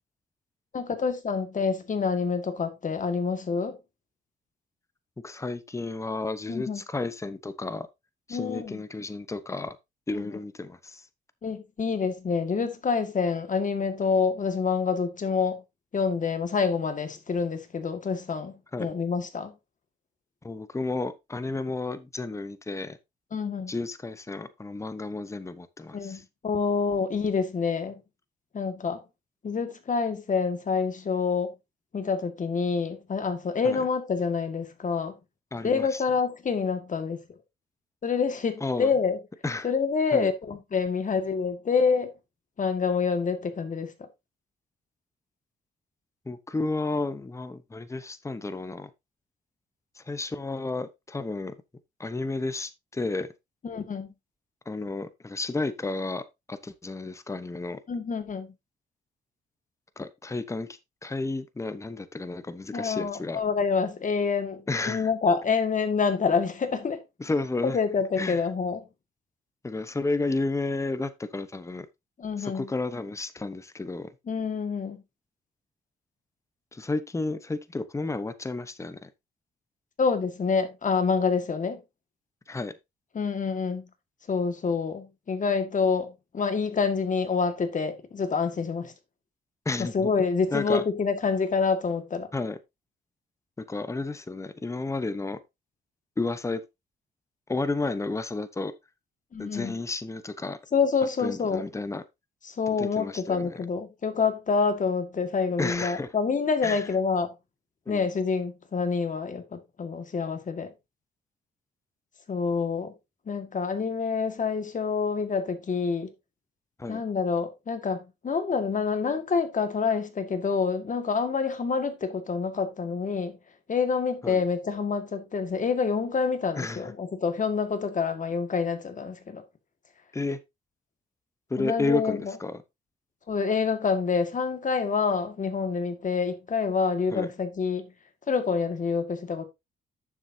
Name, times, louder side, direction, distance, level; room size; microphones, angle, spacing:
voice 1, 0.7-3.8 6.5-6.8 8.3-8.8 11.4-15.6 15.9-18.5 18.8-19.5 23.3-23.7 25.9-28.0 28.5-29.0 29.4-31.5 31.9-35.1 35.6-37.2 38.0-39.2 39.6-42.1 42.6-43.9 53.6-54.1 57.9-58.5 62.7-67.0 67.6-68.8 72.2-72.7 74.3-75.0 80.0-81.8 83.1-83.8 84.3-88.9 89.8-92.3 99.3-99.8 100.7-101.7 102.5-107.3 107.9-110.7 112.3-112.9 113.3-116.1 116.9-123.4 123.7-129.4 131.6-132.3 133.3-137.9 138.3-139.4, left 5 dB, 40° left, 1.9 m, -27 dB
voice 2, 5.2-7.9 8.3-9.8 10.1-11.0 18.7-18.9 20.4-23.0 23.7-26.2 33.6-33.8 35.5-36.0 38.6-38.9 39.4-39.7 40.1-40.3 46.3-48.9 50.0-51.5 52.0-53.3 54.7-57.8 60.0-63.4 64.7-65.1 67.2-67.8 68.2-68.5 69.6-71.9 72.4-74.1 76.7-79.1 82.5-82.7 89.6-90.8 92.3-92.6 93.6-95.4 96.2-96.6 97.5-98.7 99.4-100.6 101.2-102.0 102.7-103.5 105.6-106.1 106.6-106.9 107.9-108.1 116.8-117.0 124.2-124.4 126.6-126.9 130.1-130.4 131.5-132.6 137.1-137.3, left 3 dB, 15° left, 0.9 m, -32 dB
9.9 x 7.3 x 2.8 m
cardioid pair, 90°, 20 cm